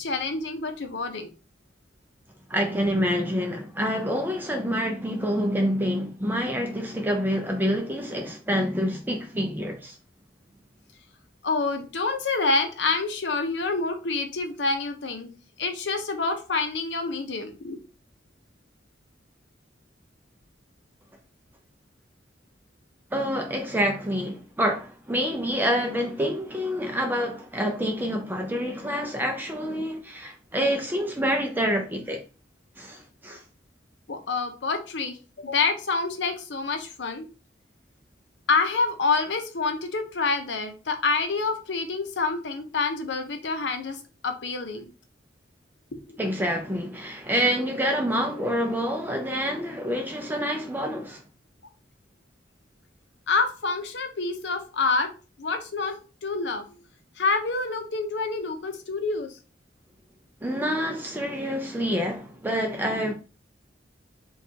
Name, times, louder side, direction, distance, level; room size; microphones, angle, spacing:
voice 1, 0.0-1.3 11.4-15.3 15.6-17.8 34.1-37.3 38.5-44.9 46.1-46.2 53.3-55.1 55.4-56.6 57.2-59.4, left 4 dB, 75° left, 0.7 m, -27 dB
voice 2, 2.5-10.0 23.1-32.2 32.8-33.4 46.2-51.2 60.4-63.1, equal, 10° right, 0.4 m, -27 dB
4.7 x 2.3 x 2.8 m
head